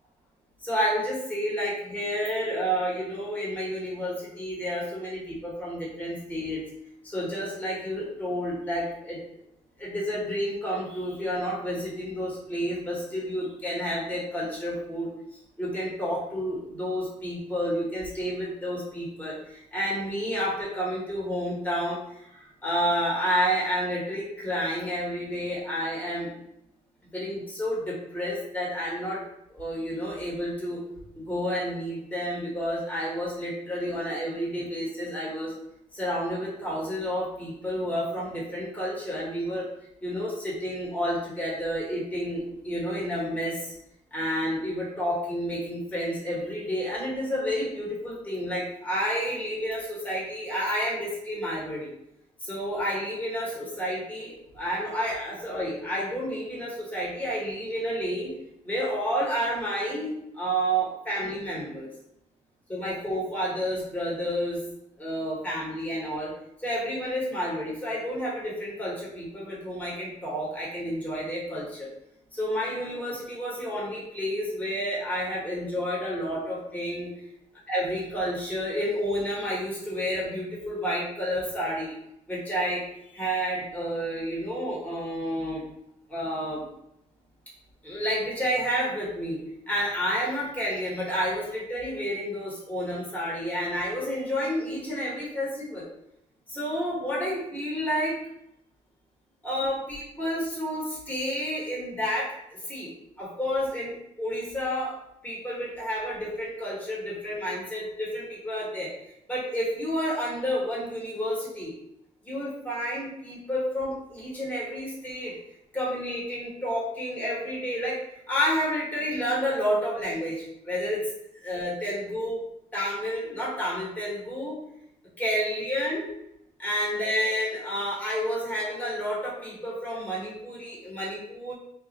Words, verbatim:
So I would just say, like here, uh, you know, in my university, there are so many people from different states. So just like you told, like it, it is a dream come true if you are not visiting those places, but still you can have their culture food. You can talk to those people. You can stay with those people. And me, after coming to hometown, uh, I am literally crying every day. I am feeling so depressed that I'm not, uh, you know, able to go and meet them, because I was literally on an everyday basis. I was surrounded with thousands of people who are from different culture, and we were, you know, sitting all together, eating, you know, in a mess, and we were talking, making friends every day, and it is a very beautiful thing. Like I live in a society. I, I am basically Marwari, so I live in a society. I'm I sorry. I don't live in a society. I live in a lane where all are my uh, family members. So my forefathers, brothers, uh, family, and all. So everyone is Marwari. So I don't have a different culture people with whom I can talk. I can enjoy their culture. So my university was the only place where I have enjoyed a lot of things, every culture. In Onam, I used to wear a beautiful white color sari, which I had, uh, you know, um, uh, like which I have with me. And I am not Kenyan, but I was literally wearing those Onam sari, and I was enjoying each and every festival. So what I feel like, uh, people should stay in that. See, of course, in Odisha, people will have a different culture, different mindset, different people are there. But if you are under one university, you will find people from each and every state communicating, talking every day. Like I have literally learned a lot of language, whether it's uh, Telugu, Tamil, not Tamil, Telugu, Keralian, and then uh, I was having a lot of people from Manipuri, Manipur,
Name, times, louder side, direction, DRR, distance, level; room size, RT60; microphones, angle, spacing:
voice 1, 0.6-6.6 7.0-9.2 9.8-15.1 15.6-26.3 27.1-29.2 29.5-30.8 31.1-35.5 35.9-39.7 40.0-43.7 44.1-51.9 52.4-58.4 58.6-61.9 62.7-64.6 65.0-66.3 66.6-71.9 72.3-77.1 77.7-82.0 82.3-82.8 83.1-85.6 86.1-86.7 87.8-95.8 96.5-98.1 99.4-102.9 103.2-105.0 105.2-111.7 112.2-115.3 115.7-122.4 122.7-124.6 125.2-126.1 126.6-131.5, equal, 10° left, -5 dB, 1.0 m, -30 dB
3.2 x 2.3 x 3.9 m, 0.78 s
wide cardioid pair, 180°, 13 cm